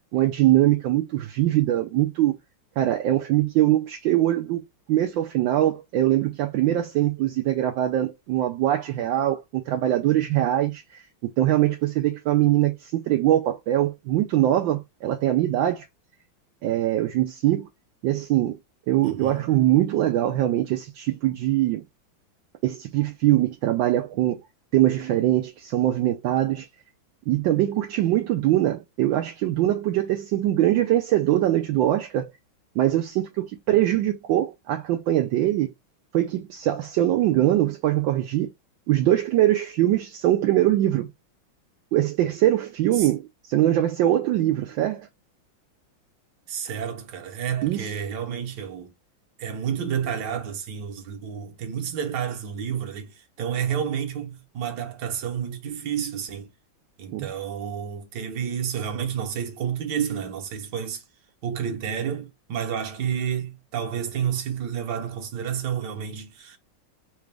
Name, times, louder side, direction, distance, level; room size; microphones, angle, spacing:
voice 1, 0.1-2.4 2.8-4.6 4.9-11.0 11.4-15.8 16.6-17.7 18.0-18.5 18.9-21.8 22.6-24.4 24.7-26.7 27.3-32.3 32.8-35.7 36.1-38.5 38.9-41.1 41.9-45.0 47.6-47.9 57.1-57.3, right 13 dB, 75° right, 1.2 m, -22 dB
voice 2, 19.0-19.6 43.0-43.1 46.5-48.9 49.4-53.1 53.4-56.5 57.0-61.0 61.4-66.6, right 8 dB, 60° right, 1.5 m, -30 dB
4.0 x 2.4 x 3.3 m
omnidirectional pair, 2.2 m